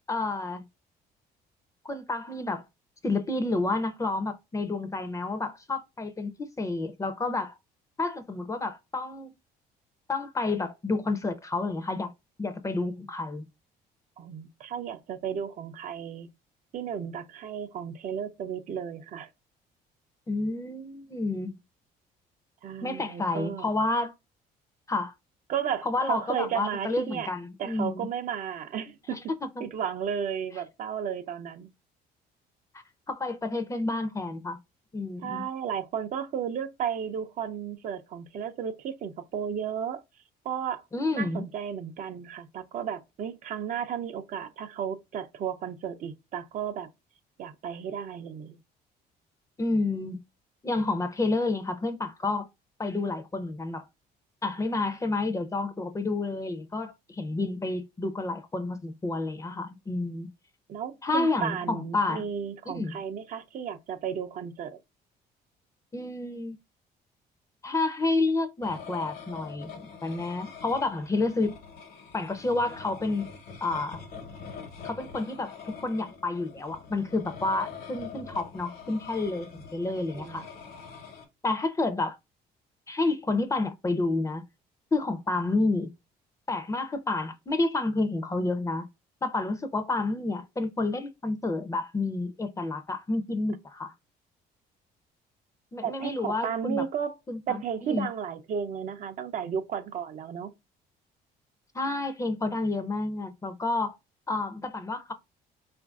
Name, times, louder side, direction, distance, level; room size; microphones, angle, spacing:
voice 1, 0.1-0.7 1.8-2.7 3.0-7.5 8.0-9.3 10.1-12.1 12.4-13.4 20.3-21.5 22.8-24.1 24.9-25.1 25.8-28.1 29.1-29.2 29.6-29.7 33.1-34.6 34.9-35.5 40.9-41.4 49.6-50.2 50.6-52.5 52.8-53.9 54.4-60.3 61.0-62.3 62.7-63.0 65.9-66.6 67.6-71.6 72.1-73.3 73.6-74.0 74.8-80.5 81.4-82.2 82.9-84.4 84.9-85.9 86.5-88.9 89.2-93.9 95.7-96.8 97.3-98.1 101.7-104.0 104.3-105.1, left 2 dB, 20° left, 0.5 m, -30 dB
voice 2, 14.2-16.3 16.7-19.3 22.6-23.7 25.5-27.3 27.6-29.2 29.6-31.7 35.2-40.0 40.4-40.8 41.1-46.9 47.4-48.6 60.7-64.8 80.2-80.4 95.8-97.2 97.5-100.5, right 8 dB, 50° right, 0.5 m, -33 dB
sound 1, 68.6-81.3, left 6 dB, 70° left, 1.1 m, -44 dB
3.8 x 2.5 x 2.3 m
cardioid pair, 110°, 17 cm